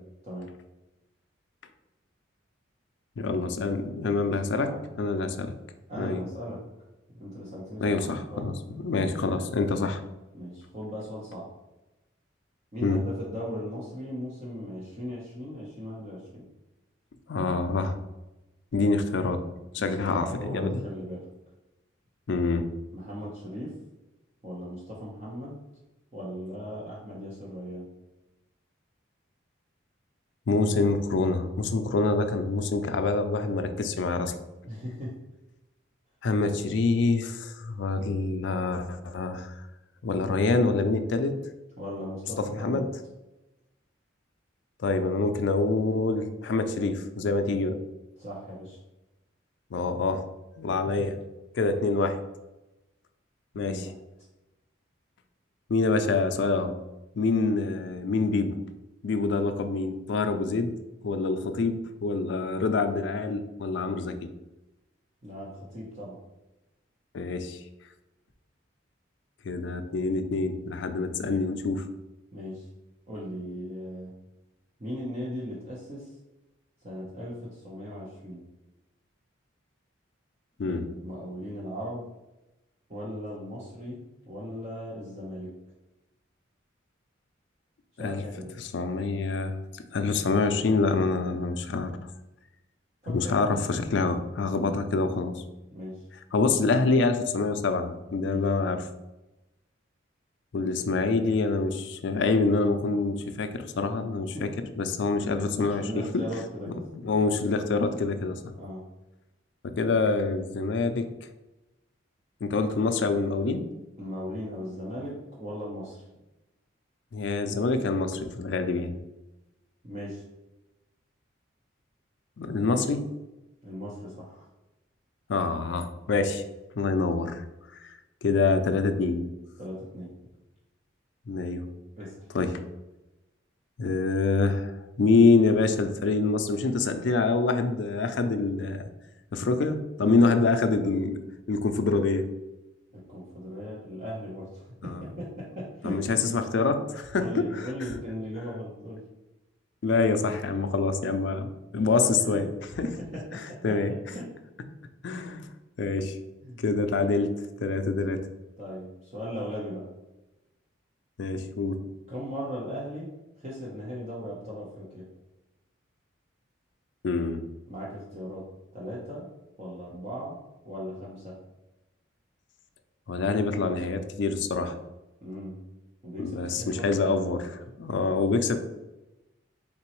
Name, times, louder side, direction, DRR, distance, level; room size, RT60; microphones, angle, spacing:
voice 1, 3.2-4.7 5.0-5.5 6.0-6.2 7.8-10.0 12.8-13.0 17.3-18.0 18.7-19.4 19.7-20.8 22.3-22.7 30.5-34.3 36.2-39.5 40.0-41.4 42.6-42.9 44.8-47.8 49.7-50.2 50.6-51.1 51.5-52.2 53.5-53.9 55.7-56.7 57.2-58.6 59.0-60.7 61.0-64.3 67.1-67.6 69.5-71.9 80.6-80.8 88.0-88.2 88.6-91.9 93.1-95.4 96.3-98.8 100.5-104.5 104.8-106.0 106.9-108.4 109.6-111.1 112.4-113.6 117.1-119.0 122.4-123.0 125.3-126.4 126.7-127.4 127.8-127.9 128.2-129.3 131.3-131.6 132.3-132.5 133.8-134.7 135.0-138.8 139.3-141.2 141.5-142.3 144.8-145.0 145.8-147.5 149.8-151.5 151.7-152.5 152.8-153.0 153.6-153.9 155.0-155.4 155.8-156.2 156.6-158.3 161.2-161.8 167.0-167.4 173.1-174.8 176.2-177.5 177.8-178.6, left 3 dB, 65° left, 8 dB, 0.4 m, -26 dB
voice 2, 4.5-4.9 5.9-6.6 7.1-8.5 10.3-11.5 12.7-16.4 19.8-21.2 22.9-23.7 24.4-25.6 26.1-27.9 34.6-35.1 41.8-42.9 48.2-48.8 50.8-51.1 53.5-53.9 65.2-66.2 72.3-72.7 73.1-74.1 74.8-76.1 76.8-78.4 80.7-82.0 82.9-84.0 84.2-85.5 88.0-88.5 93.0-93.3 95.7-96.0 98.2-98.5 104.3-104.5 105.6-106.9 108.5-108.8 114.0-116.0 119.8-120.2 123.6-124.4 129.6-130.1 132.0-132.3 140.0-140.3 142.9-146.1 147.1-149.0 151.9-152.5 153.0-154.3 155.1-155.2 156.4-156.6 158.6-159.8 162.1-163.1 163.4-165.1 167.7-168.5 168.7-169.3 169.6-170.4 170.6-171.3 175.2-175.6 176.0-177.4, equal, 35° right, -6 dB, 0.8 m, -38 dB
4.1 x 3.7 x 3.0 m, 0.99 s
head